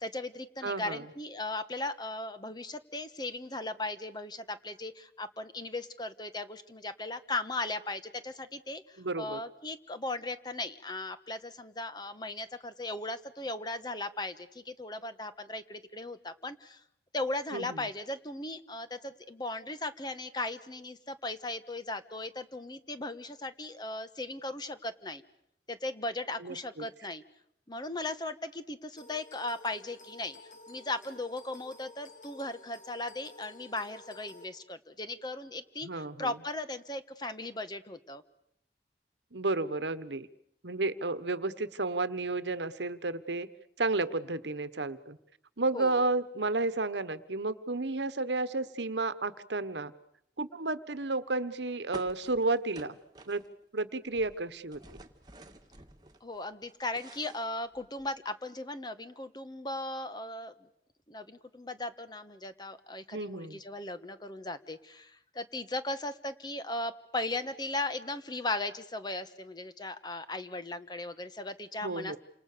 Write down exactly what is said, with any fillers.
त्याच्या व्यतिरिक्त नाही. हां, कारण हां. की अ, आपल्याला अ, भविष्यात ते सेव्हिंग झालं पाहिजे. भविष्यात आपले जे आपण इन्व्हेस्ट करतोय त्या गोष्टी म्हणजे आपल्याला कामं आल्या पाहिजे. त्याच्यासाठी ते अ, बरोबर. की एक बाउंडरी आखता नाही. अ, आपला जर समजा अ, महिन्याचा खर्च एवढाच तर तो एवढाच झाला पाहिजे. ठीक आहे थोडाफार दहा पंधरा इकडे-तिकडे होता. पण तेवढा हं, झाला हं. पाहिजे. जर तुम्ही अ, त्याचंच बाउंडरीज आखल्याने काहीच नाही नुसता पैसा येतोय, जातोय, तर तुम्ही ते भविष्यासाठी अ, सेव्हिंग करू शकत नाही. त्याचं एक बजेट आखू शकत नक्कीच. नाही. म्हणून मला असं वाटतं, की तिथं सुद्धा एक अ, पाहिजे, की नाही मी जर आपण दोघं कमवतो, तर तू घर खर्चाला दे आणि मी बाहेर सगळं इन्व्हेस्ट करतो. जेणेकरून एक ती हां, हां. प्रॉपर त्यांचं एक फॅमिली बजेट होतं. बरोबर, अगदी. म्हणजे अ, व्यवस्थित संवाद नियोजन असेल, तर ते चांगल्या पद्धतीने चालतं. मग हो. अ, मला हे सांगा ना, की मग तुम्ही ह्या सगळ्या अशा सीमा आखताना कुटुंबातील लोकांची अ, सुरुवातीला प्र प्रतिक्रिया कशी होती? हो, अगदीच. कारण की अ, कुटुंबात आपण जेव्हा नवीन कुटुंब अ, नवीन कुटुंबात जातो ना, म्हणजे आता अ, एखादी हं, मुलगी हं. जेव्हा लग्न करून जाते, तर तिचं कसं असतं, की अ, पहिल्यांदा तिला एकदम फ्री वागायची सवय असते. म्हणजे तिच्या अ, आई-वडिलांकडे वगैरे सगळं तिच्या हो, मनास हो.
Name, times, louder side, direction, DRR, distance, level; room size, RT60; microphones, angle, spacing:
voice 1, 0.0-16.8 17.1-25.2 25.7-27.2 27.7-30.4 30.7-38.2 45.7-46.0 56.2-60.5 61.1-72.2, left 2 dB, 25° left, 10 dB, 1.4 m, -37 dB
voice 2, 0.6-1.0 9.0-9.4 17.5-17.8 26.4-26.6 35.8-36.3 39.3-40.3 40.6-43.5 43.8-45.2 45.6-49.9 50.4-53.0 53.3-53.4 53.7-54.8 63.1-63.6 71.8-72.2, right 3 dB, 80° right, 14 dB, 1.4 m, -32 dB
sound 1, 29.0-34.4, left 2 dB, 50° left, 4.4 m, -52 dB
sound 2, 51.9-53.8 54.1-56.2 56.6-58.2, right 2 dB, 25° right, 1.9 m, -50 dB
29.0 x 27.0 x 6.9 m, 0.72 s
head